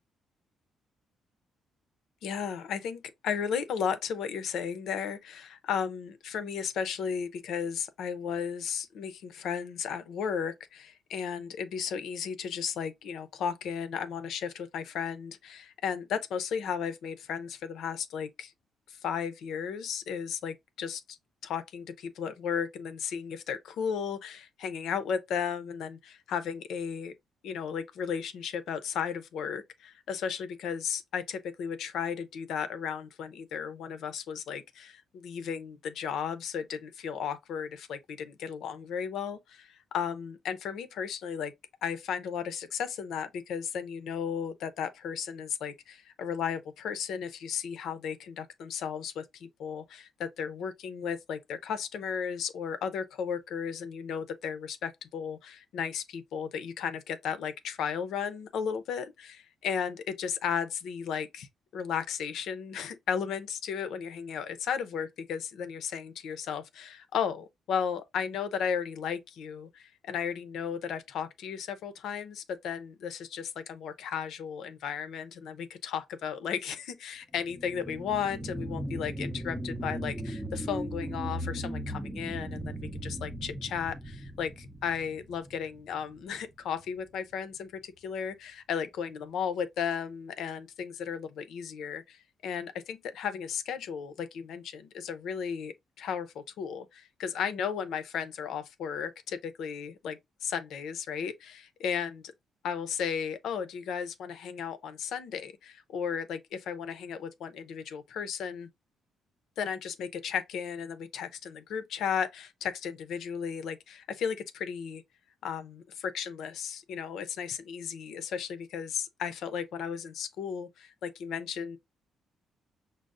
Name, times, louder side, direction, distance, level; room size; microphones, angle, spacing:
voice 1, 2.2-18.5 18.9-21.2 21.4-27.1 27.4-41.5 41.8-61.5 61.7-102.2 102.6-108.7 109.6-115.0 115.4-121.8, left 7 dB, 75° left, 0.5 m, -35 dB
sound 1, 77.3-86.4 86.9-87.0, right 1 dB, 5° right, 0.4 m, -38 dB
5.2 x 2.0 x 2.4 m
cardioid pair, 90°, 0 cm